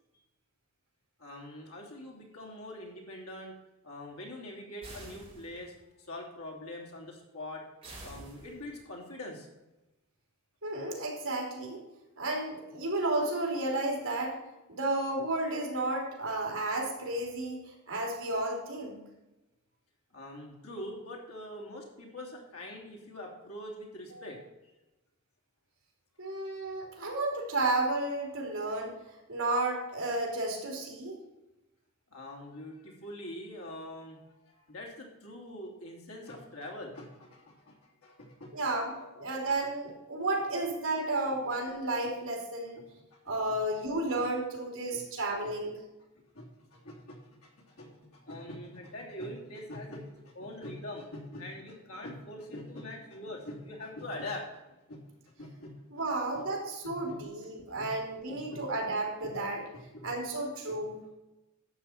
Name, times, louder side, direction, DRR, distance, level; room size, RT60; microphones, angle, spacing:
voice 1, 1.2-3.5 3.8-5.7 6.1-7.6 8.0-9.5 20.1-24.4 32.1-34.2 34.5-38.6 39.0-39.3 42.8-42.9 43.1-43.2 43.5-43.6 44.9-45.0 46.3-54.4 54.9-55.8 56.3-56.5 56.8-57.2 57.8-57.9 58.3-58.6 59.2-59.4 59.7-60.1 60.7-60.8, left 1 dB, 80° left, -1 dB, 2.9 m, -44 dB
sound 1, 4.8-5.8 7.8-8.9, right 1 dB, 25° right, 3.2 m, -48 dB
voice 2, 10.6-11.8 12.2-14.4 14.7-17.6 17.9-19.0 24.1-24.2 26.2-29.0 29.3-31.1 38.5-42.8 43.3-45.8 55.9-59.6 60.0-61.0, right 2 dB, 70° right, 0 dB, 3.3 m, -32 dB
11.5 x 7.9 x 4.5 m, 1.0 s
head